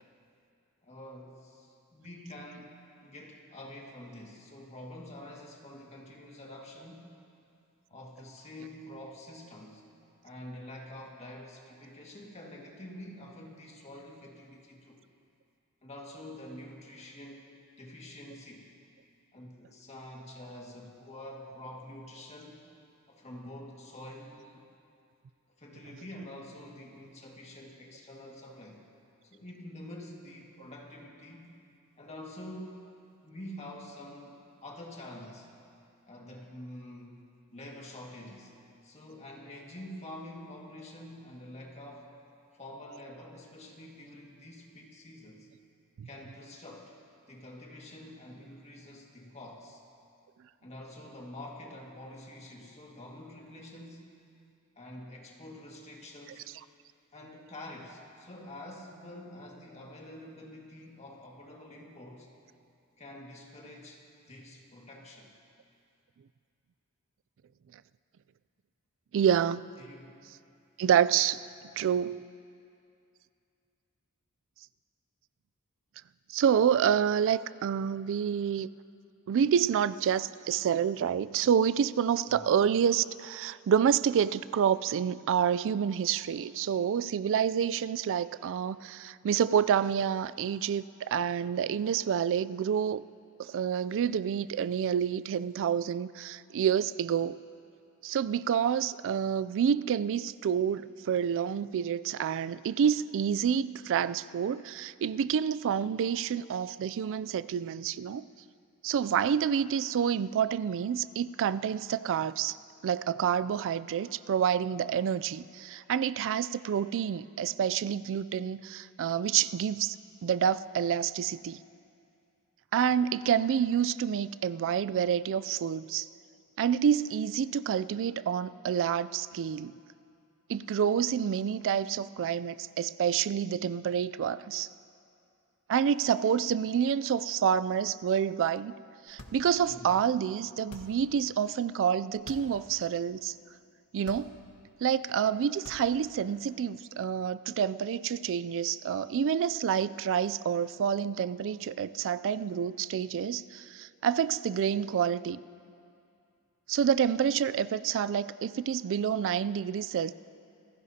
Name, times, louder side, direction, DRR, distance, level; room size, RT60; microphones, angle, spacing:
voice 1, 0.8-2.7 3.0-7.1 7.9-9.8 10.2-15.0 15.8-17.5 17.8-18.7 19.3-22.7 23.1-24.7 25.6-28.8 29.2-31.5 32.0-32.8 33.2-35.5 36.1-38.5 38.8-42.1 42.5-45.5 46.0-47.0 47.3-49.8 50.6-54.1 54.8-56.5 57.1-62.3 63.0-65.3 69.8-70.2 82.3-82.6 139.6-139.9, left 1 dB, 30° left, -1 dB, 1.8 m, -47 dB
voice 2, 69.1-69.6 70.8-71.5 71.8-72.2 76.3-78.7 79.3-93.0 93.4-97.4 98.0-108.2 108.8-112.6 112.8-120.0 120.2-121.6 122.7-126.1 126.6-129.7 130.5-134.7 135.7-138.7 139.1-143.3 143.9-144.4 144.8-155.4 156.7-160.1, right 8 dB, 60° right, 16 dB, 0.3 m, -28 dB
sound 1, 139.1-139.8 140.6-141.2 142.1-142.6 143.0-143.1 144.0-144.7 145.5-146.2, left 1 dB, 85° left, 1.4 m, -49 dB
26.0 x 15.5 x 2.8 m, 2.5 s
head